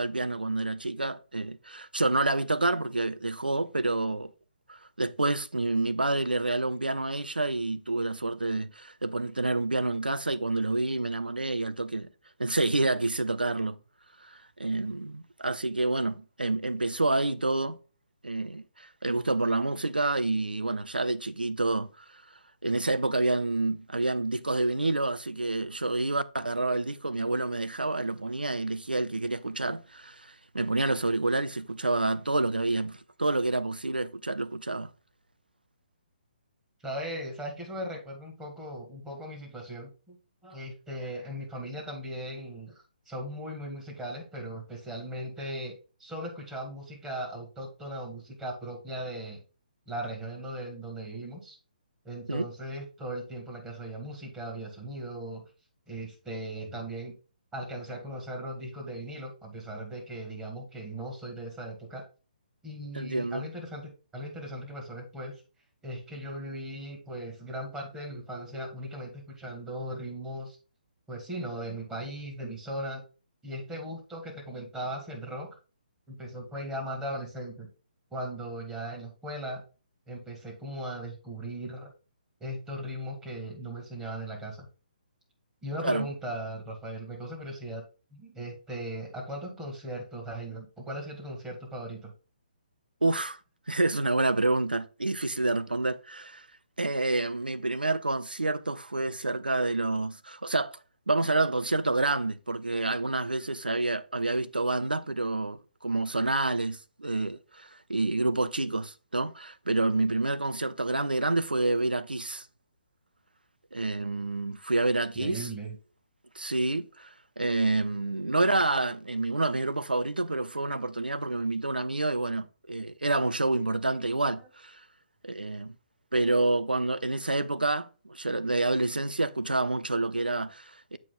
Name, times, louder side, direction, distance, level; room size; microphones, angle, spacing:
voice 1, 0.0-4.3 4.7-12.1 12.4-13.8 14.2-17.8 18.2-22.0 22.6-34.9 52.3-52.4 62.9-63.5 85.8-86.1 93.0-93.4 93.7-96.5 96.8-100.8 101.1-112.5 113.7-115.5 116.4-124.8 125.2-125.7 126.1-131.0, right 2 dB, 80° right, 0.6 m, -28 dB
voice 2, 36.8-40.2 40.4-42.7 43.1-45.7 46.0-49.4 49.9-51.6 52.0-55.4 55.9-57.1 57.5-62.0 62.6-63.8 64.1-65.4 65.8-70.6 71.1-73.0 73.4-75.5 76.1-77.7 78.1-79.6 80.1-81.9 82.4-84.7 85.6-87.8 88.1-92.1 115.2-115.7, right 1 dB, 10° right, 2.1 m, -38 dB
7.7 x 4.9 x 3.9 m
figure-of-eight pair, 135°, 5 cm